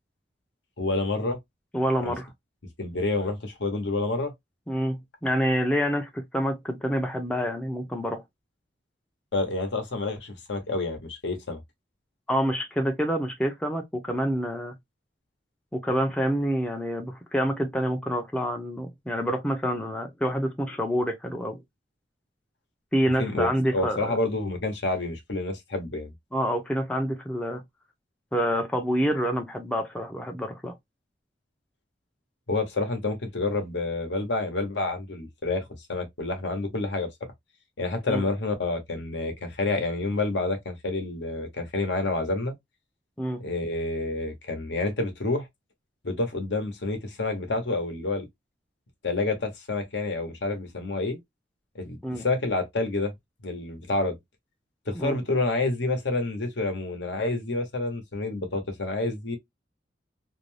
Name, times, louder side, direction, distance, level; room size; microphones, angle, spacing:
voice 1, 0.8-1.4 2.0-2.1 2.8-4.3 9.3-11.6 23.2-26.1 32.5-37.1 37.8-42.5 43.4-45.5 46.0-48.3 49.0-51.2 51.7-53.1 53.4-54.2 54.9-59.4, left 2 dB, 75° left, 0.9 m, -28 dB
voice 2, 1.7-2.3 4.7-8.2 12.3-14.7 15.7-21.6 22.9-24.1 26.3-27.6 28.3-30.7 38.1-38.2 43.2-43.4 52.0-52.2 54.9-55.2, equal, 5° left, 0.4 m, -27 dB
2.5 x 2.1 x 3.1 m
head